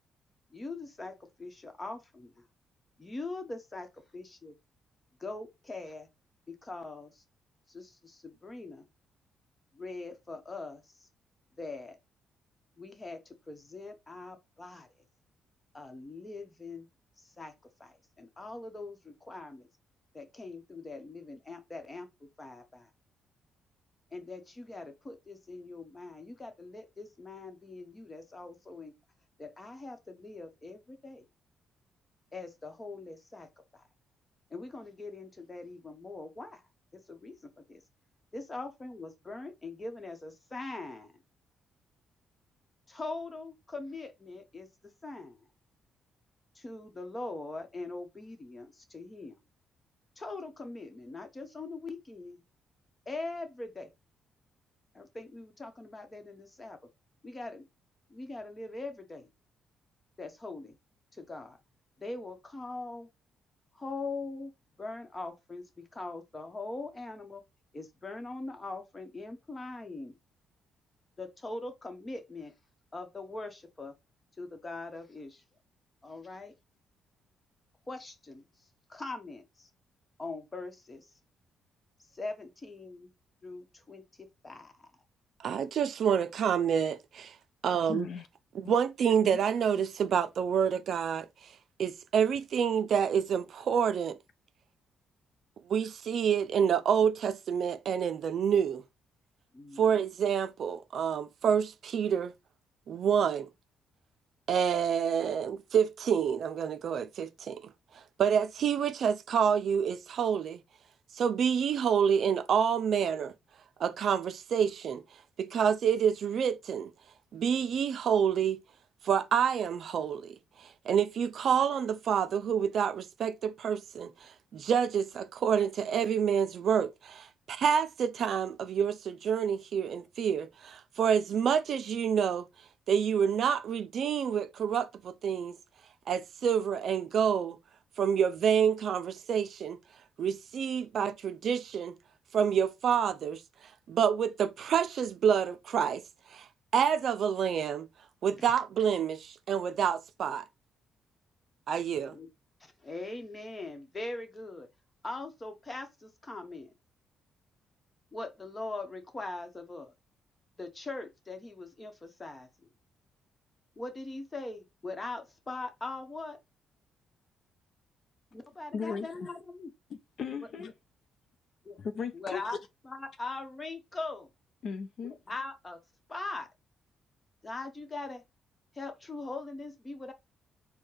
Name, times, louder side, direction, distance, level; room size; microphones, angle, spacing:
voice 1, 0.5-2.4 3.0-4.5 5.2-6.1 6.5-7.2 7.7-8.8 9.7-11.1 11.6-12.0 12.8-14.9 15.7-16.9 17.2-17.5 17.8-19.7 20.1-22.1 22.4-22.9 24.1-28.9 29.4-31.2 32.3-33.5 33.7-33.8 34.5-36.6 36.9-37.8 38.3-41.2 42.9-44.7 45.0-45.4 46.5-49.4 50.2-52.4 53.1-53.9 54.9-56.8 57.2-57.7 58.1-59.3 60.2-60.8 61.1-61.6 62.0-63.1 63.7-64.5 64.8-67.4 67.7-70.2 71.2-72.5 72.9-73.9 74.4-75.4 76.0-76.5 77.9-78.4 78.9-79.7 80.2-81.1 82.1-83.1 83.4-84.9 99.5-100.0 152.1-152.3 152.6-154.7 155.0-156.7 158.1-159.9 160.6-162.7 163.8-166.4 168.3-169.7 171.6-171.8 172.1-172.6 172.8-174.3 175.0-175.8 176.1-176.5 177.4-178.2 178.7-180.1, left 2 dB, 25° left, 1.1 m, -41 dB
voice 2, 85.4-87.4 87.6-88.1 88.5-91.3 91.8-94.2 95.7-98.8 99.8-102.3 102.9-103.5 104.5-110.6 111.1-113.3 113.8-115.0 115.4-116.9 117.3-118.6 119.0-132.5 132.9-135.6 136.1-137.6 138.0-139.8 140.2-141.9 142.3-143.4 143.9-146.0 146.3-146.5 146.7-147.9 148.2-150.5 151.7-152.1, right 7 dB, 60° right, 0.4 m, -28 dB
voice 3, 87.9-88.3 88.6-88.7 89.2-89.3 168.7-169.3 169.9-170.7 171.8-172.4 174.6-175.2, left 6 dB, 60° left, 0.6 m, -37 dB
4.4 x 2.2 x 4.6 m
cardioid pair, 90°, 0 cm